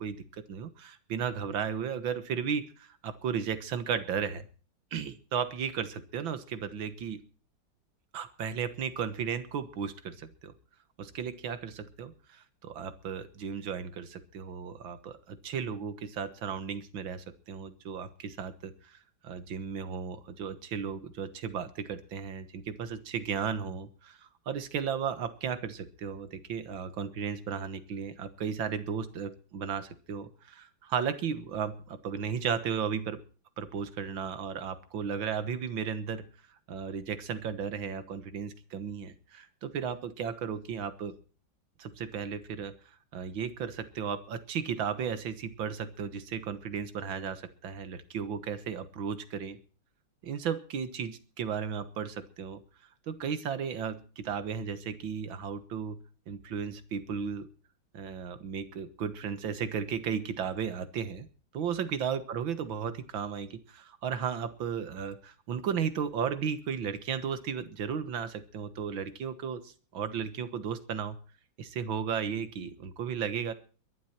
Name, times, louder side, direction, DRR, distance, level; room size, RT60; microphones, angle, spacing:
voice 1, 0.0-4.5 4.9-7.2 8.1-10.5 11.0-19.0 19.2-33.2 33.6-36.3 36.7-41.1 41.8-42.7 43.1-49.6 50.2-52.6 53.1-56.0 56.3-57.5 57.9-61.3 61.5-71.2 71.6-73.5, right 7 dB, 80° right, 12 dB, 2.1 m, -35 dB
21.5 x 11.5 x 4.4 m, 0.39 s
omnidirectional pair, 2.1 m